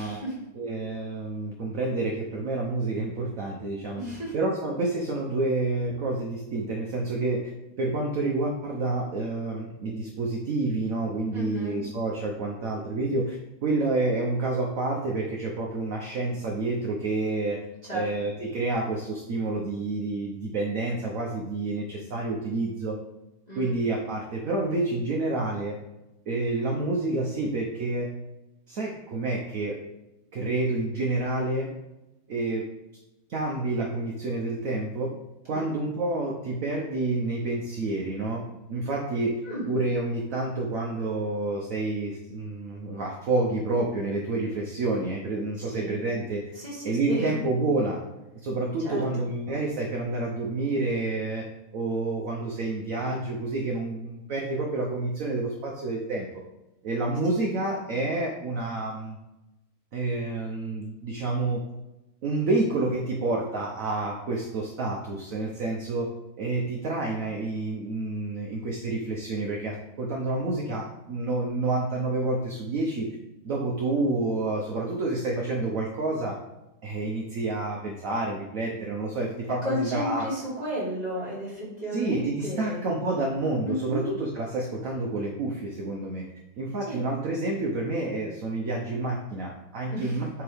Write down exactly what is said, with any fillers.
ehm, comprendere che per me la musica è importante, diciamo. Però sono queste sono due cose distinte, nel senso che per quanto riguarda, ehm, i dispositivi, no, quindi i Mh-mh. social, quant'altro, video, quello è è un caso a parte perché c'è proprio una scienza dietro che, Certo. ehm, ti crea questo stimolo di dipendenza, quasi di necessario utilizzo, Mh. quindi a parte. Però invece in generale, ehm, la musica sì, perché sai com'è che credo in generale, ehm, s cambi la cognizione del tempo? Quando un po' ti perdi nei pensieri, no, infatti Mh. pure ogni tanto quando sei s mhmm, affoghi proprio nelle tue riflessioni, hai pre non so se hai Sì. presente, Sì, e sì, lì il sì. tempo vola, soprattutto quando Certo. magari stai per andare a dormire o quando sei in viaggio, così che non perdi proprio la cognizione dello spazio e del tempo. E la Sì. musica è una mhmm, ehm, diciamo un veicolo che ti porta a questo status, nel senso, ehm, ti traina in mhmm, in queste riflessioni, perché ascoltando la musica no novantanove volte su dieci dopo tu soprattutto se stai facendo qualcosa, eh, inizi a pensare, riflettere, non lo so, e ti Ti fa quasi da concentri su quello ed sì, ti distacca effettivamente un po' dal mondo, mh-mh. soprattutto se la stai ascoltando con le cuffie secondo me. Infatti un Sì. altro esempio per me, ehm, sono i viaggi in macchina. Anche in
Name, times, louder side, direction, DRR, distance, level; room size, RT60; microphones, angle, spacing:
voice 1, 0.0-0.4 4.0-4.3 11.3-11.8 17.9-18.1 23.5-23.8 35.5-35.7 39.4-39.6 45.7-46.0 46.5-47.4 48.8-49.2 79.6-82.8 83.6-84.0 86.9-87.0 89.9-90.2, equal, 20° left, -8 dB, 1.6 m, -33 dB
voice 2, 0.5-4.0 4.3-7.4 7.8-13.4 13.6-17.7 17.9-23.0 23.5-25.8 26.3-28.1 28.7-29.8 30.3-31.7 32.3-32.6 33.3-35.1 35.5-38.4 38.7-39.4 39.7-46.5 46.8-48.0 48.4-56.4 56.8-59.2 59.9-61.6 62.2-66.1 66.4-73.2 73.4-76.4 76.8-80.3 81.9-86.3 86.6-90.3, right 2 dB, 60° right, -1 dB, 0.9 m, -29 dB
7.9 x 3.6 x 3.5 m, 0.96 s
omnidirectional pair, 2.2 m